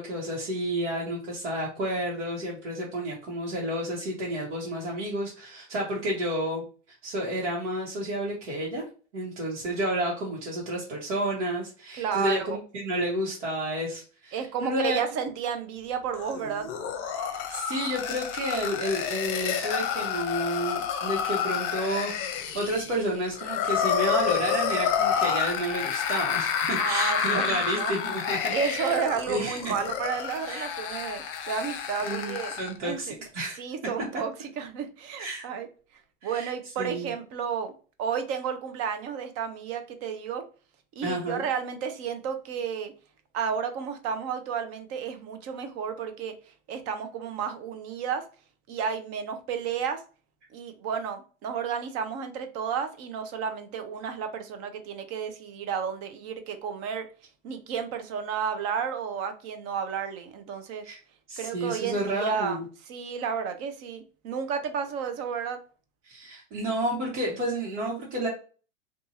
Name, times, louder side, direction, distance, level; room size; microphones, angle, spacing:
voice 1, 0.0-6.6 7.0-8.8 9.1-15.0 17.3-22.1 22.5-29.0 29.3-29.7 30.4-30.7 32.0-33.6 35.2-35.5 36.2-36.5 36.8-37.1 41.0-41.4 60.8-61.0 61.3-62.6 66.0-68.3, right 1 dB, 80° right, 1.2 m, -31 dB
voice 2, 12.0-12.6 14.3-16.7 26.8-28.0 28.5-32.5 32.8-33.2 33.6-35.7 36.2-37.7 38.0-40.5 41.0-42.9 43.3-46.3 46.7-48.3 48.7-50.0 50.5-57.1 57.4-60.9 61.4-62.6 62.9-65.6, right 7 dB, 45° right, 0.6 m, -32 dB
sound 1, 16.1-32.8, left 8 dB, 40° left, 0.6 m, -29 dB
2.6 x 2.4 x 2.7 m
hypercardioid pair, 120°, 35 cm